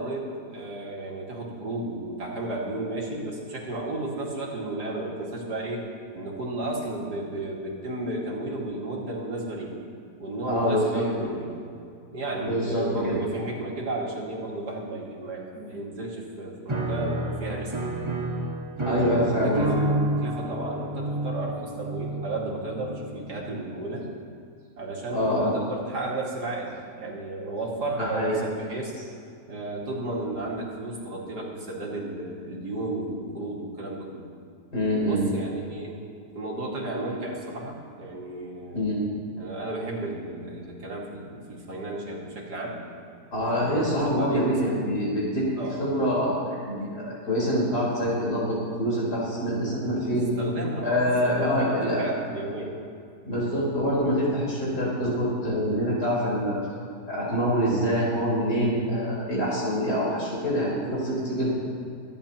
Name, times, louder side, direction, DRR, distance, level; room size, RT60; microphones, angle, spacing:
voice 1, 0.0-5.8 6.1-9.7 10.2-11.5 12.0-17.7 18.9-19.7 20.2-24.1 24.8-29.0 29.5-34.3 35.1-36.0 36.3-38.9 39.4-42.8 43.4-45.2 45.6-45.9 50.4-52.7, right 2 dB, 70° right, -3 dB, 2.7 m, -33 dB
voice 2, 10.4-11.0 12.4-13.1 18.8-19.9 25.1-25.5 28.0-28.3 34.7-35.3 38.7-39.0 43.3-45.5 45.8-50.3 50.8-52.1 53.2-56.6 57.1-61.5, equal, 70° left, -6 dB, 4.9 m, -25 dB
Piano, 16.7-23.5, right 1 dB, 20° right, 0.9 m, -30 dB
25.0 x 10.5 x 2.9 m, 2.4 s
omnidirectional pair, 1.8 m